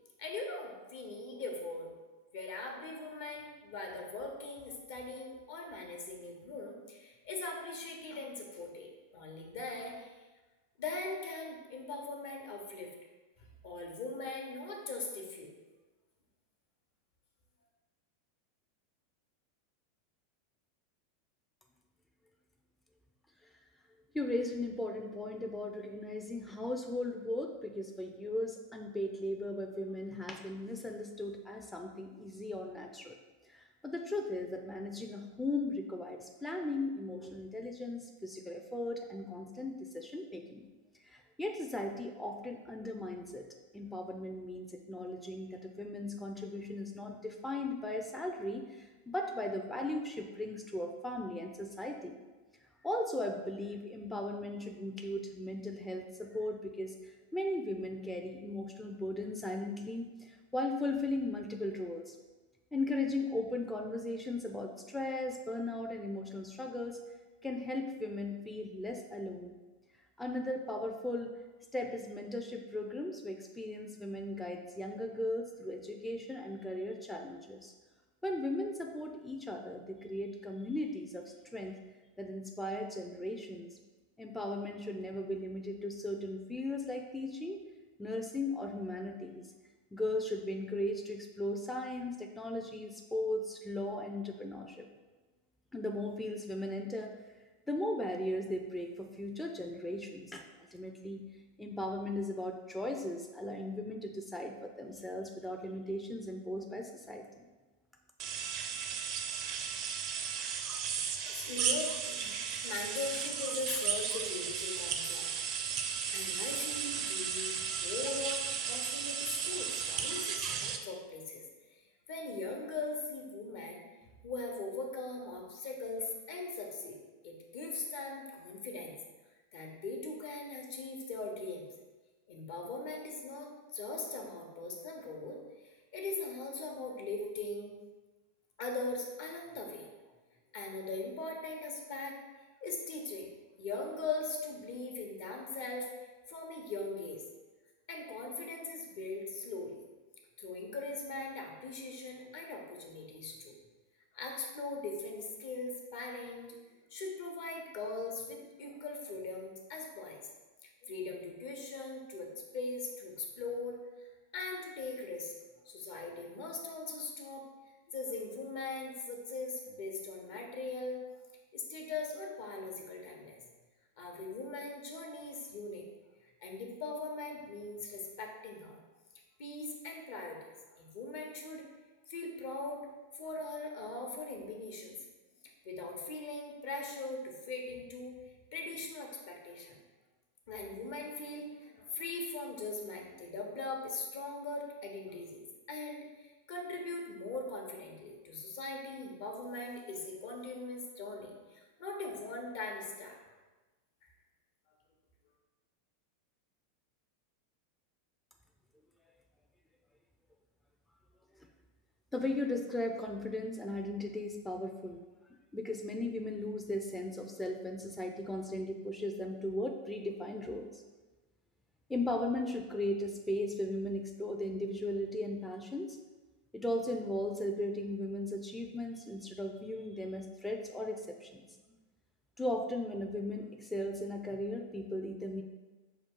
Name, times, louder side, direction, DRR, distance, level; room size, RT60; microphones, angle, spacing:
voice 1, 0.2-1.9 2.3-10.1 10.8-12.9 13.4-15.5 111.3-112.4 112.6-115.3 115.7-121.4 122.1-123.8 124.2-127.0 127.2-129.0 129.5-131.7 132.3-137.7 138.6-139.9 140.5-142.1 142.6-143.3 143.6-145.9 146.3-147.2 147.9-149.8 150.4-153.6 154.1-156.6 156.9-160.2 160.8-164.1 164.3-165.3 165.6-167.5 167.9-171.0 171.5-173.4 174.0-175.8 176.2-178.8 179.4-180.4 180.7-181.6 182.1-182.8 183.1-185.0 185.6-188.1 188.5-189.8 190.5-195.4 195.7-203.2, left 3 dB, 60° left, 2 dB, 0.9 m, -40 dB
voice 2, 24.1-33.1 33.4-40.7 41.0-43.5 43.7-52.2 52.8-62.2 62.7-67.0 67.4-69.5 70.2-71.3 71.7-77.7 78.2-81.8 82.2-83.8 84.2-87.6 88.0-89.5 89.9-94.9 95.7-97.2 97.7-101.2 101.6-107.4 211.4-211.5 212.1-215.0 215.5-220.8 221.9-226.0 226.5-231.4 232.4-235.4, left 1 dB, 10° left, 2 dB, 0.4 m, -37 dB
sound 1, 108.2-120.8, right 7 dB, 45° right, 0.5 m, -35 dB
5.6 x 2.3 x 3.7 m, 1.2 s
hypercardioid pair, 90°, 0 cm